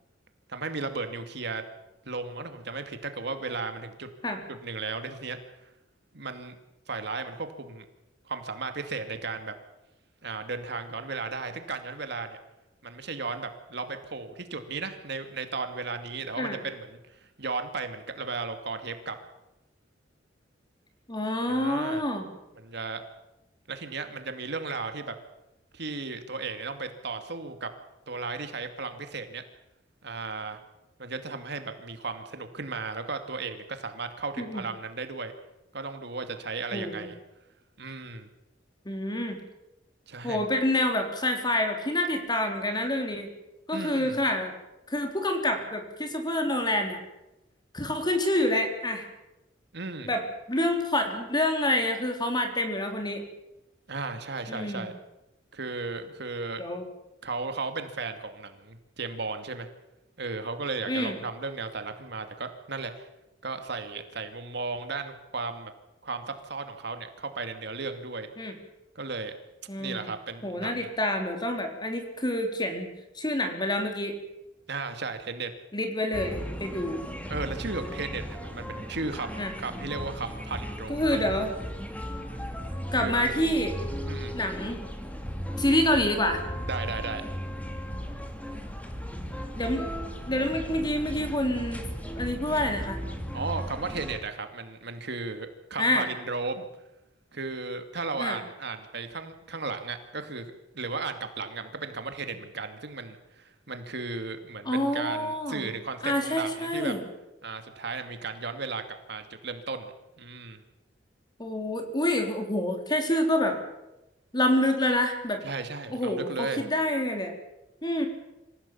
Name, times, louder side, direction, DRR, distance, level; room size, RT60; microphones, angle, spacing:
voice 1, 0.5-1.6 2.1-4.1 4.5-5.4 6.1-6.6 6.9-7.8 8.3-9.5 10.2-12.4 12.8-19.2 21.5-22.0 22.6-23.0 23.7-25.1 25.7-27.7 28.1-29.4 30.0-30.6 31.0-35.3 35.7-37.2 37.8-38.3 40.1-40.5 43.7-44.2 49.7-50.1 53.9-54.9 55.5-56.6 57.2-59.7 60.2-63.0 63.4-65.7 66.0-68.3 69.0-69.3 69.8-70.9 74.7-75.5 77.3-81.3 83.0-83.3 84.1-84.4 86.7-87.2 93.3-96.7 97.3-106.9 107.4-108.8 109.1-109.9 110.2-110.6 115.4-116.6, right 3 dB, 65° right, 8 dB, 2.5 m, -35 dB
voice 2, 21.1-22.3 34.4-34.6 36.7-37.1 38.9-39.4 40.2-43.3 43.7-44.5 44.9-47.0 47.7-49.1 50.1-53.2 54.5-54.9 56.6-56.9 60.9-61.2 68.4-68.5 69.7-70.1 70.4-74.2 75.7-77.0 79.4-79.5 80.9-81.5 82.9-83.7 84.3-84.8 85.6-86.4 89.6-89.9 90.3-91.9 92.2-93.0 95.8-96.1 98.2-98.4 104.7-105.7 106.0-107.0 111.4-113.6 114.3-115.4 115.9-117.3 117.8-118.1, left 1 dB, 25° left, 5 dB, 3.8 m, -27 dB
sound 1, 76.1-94.2, equal, 10° left, 2.6 m, -36 dB
26.0 x 16.0 x 8.7 m, 0.94 s
head